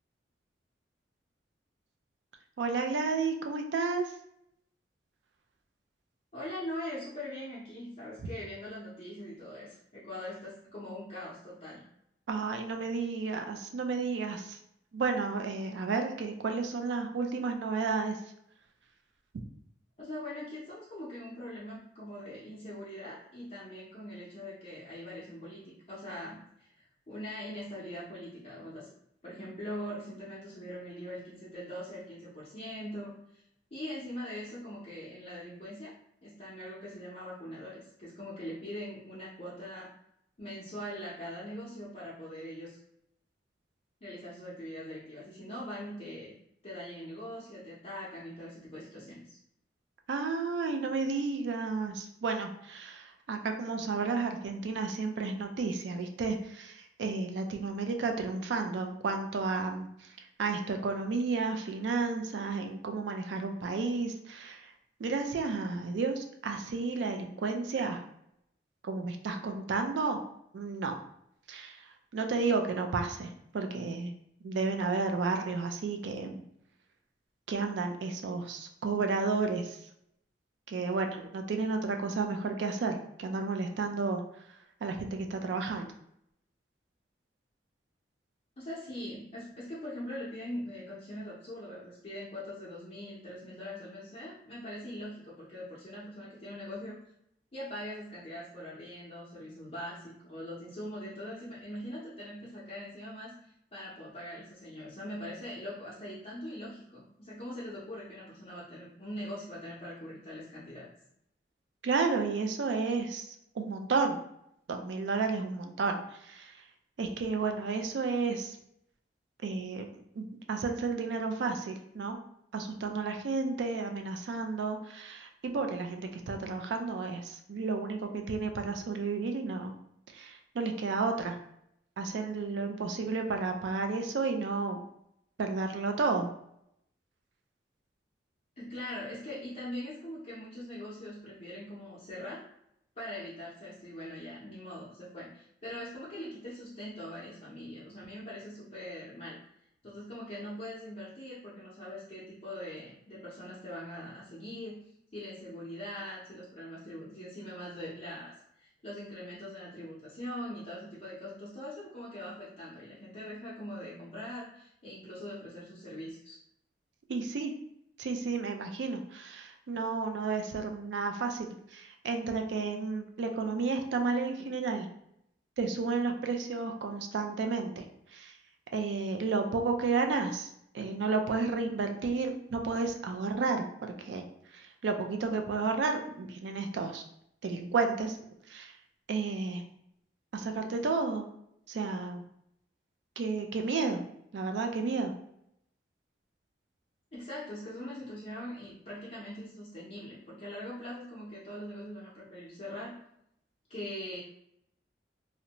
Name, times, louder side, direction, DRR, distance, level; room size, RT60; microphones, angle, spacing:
voice 1, 2.6-4.1 12.3-14.6 14.9-18.2 50.1-59.9 60.4-64.6 65.0-68.0 68.8-70.2 70.5-71.0 71.5-71.8 72.1-74.1 74.4-76.4 77.5-79.8 80.7-84.2 84.8-85.9 111.8-114.2 114.7-116.5 117.0-118.6 119.4-119.9 120.2-122.2 122.5-129.7 130.1-131.4 132.0-134.8 135.4-136.3 167.1-167.5 168.0-174.9 175.6-177.8 178.1-178.3 178.7-180.5 180.7-184.2 184.5-187.0 187.4-188.2 188.5-188.7 189.1-189.6 190.3-191.3 191.7-192.2 193.2-194.0 194.3-195.1, right 4 dB, 80° right, 5 dB, 0.4 m, -32 dB
voice 2, 6.3-11.8 20.0-28.9 29.2-33.4 33.7-35.9 36.2-39.9 40.4-42.8 44.0-46.3 46.6-49.4 88.6-97.0 97.5-110.9 138.6-142.4 143.0-149.4 149.8-154.8 155.1-166.4 197.1-203.0 203.7-204.2, left 1 dB, 35° left, -8 dB, 0.6 m, -42 dB
2.5 x 2.1 x 2.8 m, 0.75 s
head